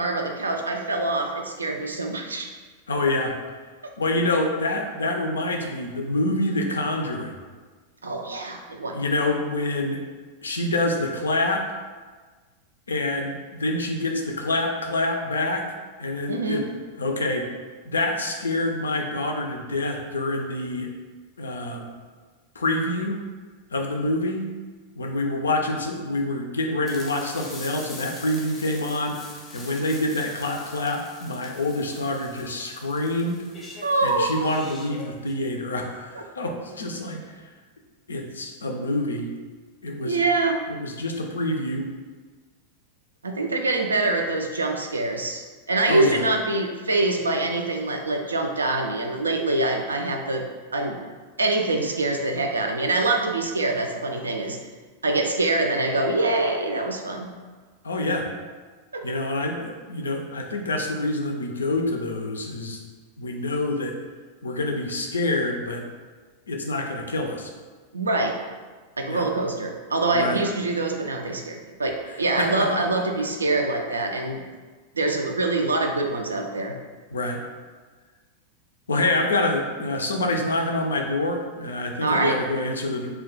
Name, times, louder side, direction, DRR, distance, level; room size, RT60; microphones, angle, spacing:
voice 1, 0.0-2.5 3.8-3.9 8.0-9.0 16.3-16.6 33.8-34.3 36.1-36.2 40.1-40.6 43.2-51.0 51.4-54.6 55.0-57.3 58.9-59.0 67.9-68.4 69.0-71.9 72.2-74.4 74.9-76.8 82.0-82.4, right 2 dB, 75° right, 3 dB, 0.3 m, -25 dB
voice 2, 2.9-3.3 4.0-7.4 8.9-10.0 10.4-11.6 12.9-15.6 16.0-16.6 17.0-17.5 17.8-20.9 21.4-21.8 22.6-23.2 23.7-24.5 24.9-29.2 29.5-33.4 34.0-37.2 38.1-39.3 39.8-40.2 40.7-41.9 45.8-46.2 57.8-58.3 59.0-62.8 63.2-63.9 64.4-65.8 66.5-67.5 69.1-69.3 70.1-70.4 72.4-72.7 77.1-77.4 78.9-83.1, left 2 dB, 70° left, 2 dB, 0.4 m, -26 dB
sound 1, 26.9-35.4, left 2 dB, 15° left, 0.5 m, -43 dB
2.2 x 2.2 x 3.7 m, 1.4 s
figure-of-eight pair, 90°, 0 cm